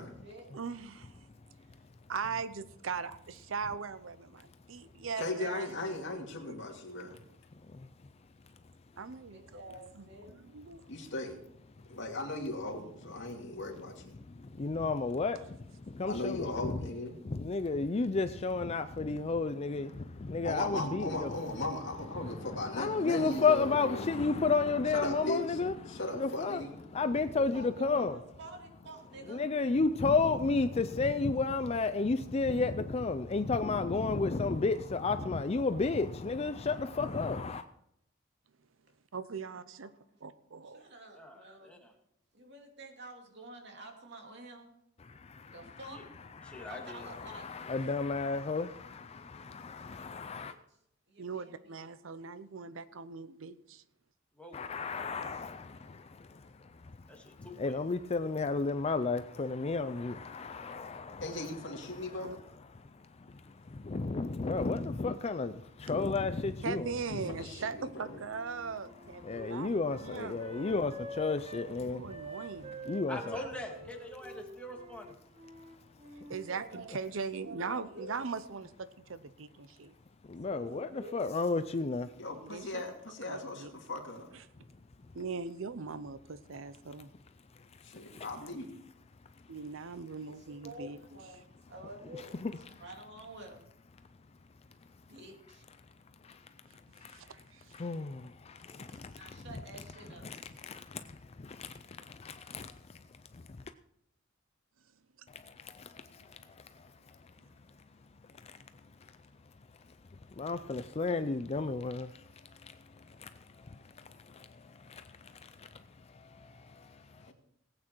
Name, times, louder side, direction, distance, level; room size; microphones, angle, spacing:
voice 1, 0.0-0.5 9.3-10.3 27.3-29.4 35.3-35.4 40.6-41.8 42.3-44.7 45.5-46.0 46.7-47.5 50.4-50.8 51.1-51.8 72.5-73.5 73.9-74.0 76.3-76.9 77.3-78.2 79.5-79.6 80.5-81.3 90.2-93.7 95.1-95.6 99.2-100.4, right 1 dB, 60° right, 2.7 m, -49 dB
voice 2, 0.5-1.0 2.1-5.7 9.0-9.4 10.0-10.8 39.1-39.9 40.2-40.8 51.2-53.8 62.2-62.4 66.6-70.4 71.8-72.8 76.3-79.9 82.4-82.8 83.3-83.7 85.1-87.1 89.5-91.0 97.1-97.6, right 5 dB, 80° right, 0.7 m, -40 dB
voice 3, 5.2-7.2 10.9-11.4 11.9-14.1 16.1-17.2 20.4-24.1 24.9-25.6 25.9-26.8 61.2-62.3 67.1-68.2 82.2-84.4 87.8-88.7 117.3-117.4, left 2 dB, 65° left, 2.5 m, -38 dB
voice 4, 14.6-15.4 16.0-16.8 17.3-19.9 20.2-21.3 22.2-25.7 26.1-26.6 26.9-28.2 29.3-37.6 46.5-46.7 47.0-49.0 49.5-50.5 54.5-55.7 57.6-61.3 63.9-65.5 65.8-66.9 69.3-72.0 72.9-73.4 80.3-82.1 92.4-92.5 97.8-98.2 100.2-100.4 100.7-100.8 102.3-102.7 110.4-112.1, left 4 dB, 30° left, 0.4 m, -31 dB
voice 5, 41.1-41.9 45.9-46.0 46.5-47.1 54.4-54.7 57.1-57.8 73.1-75.1 98.7-98.9, left 1 dB, 5° left, 2.2 m, -44 dB
Wind instrument woodwind instrument, 67.7-71.7 72.1-76.5, right 1 dB, 35° right, 1.3 m, -47 dB
18.0 x 8.8 x 4.6 m
head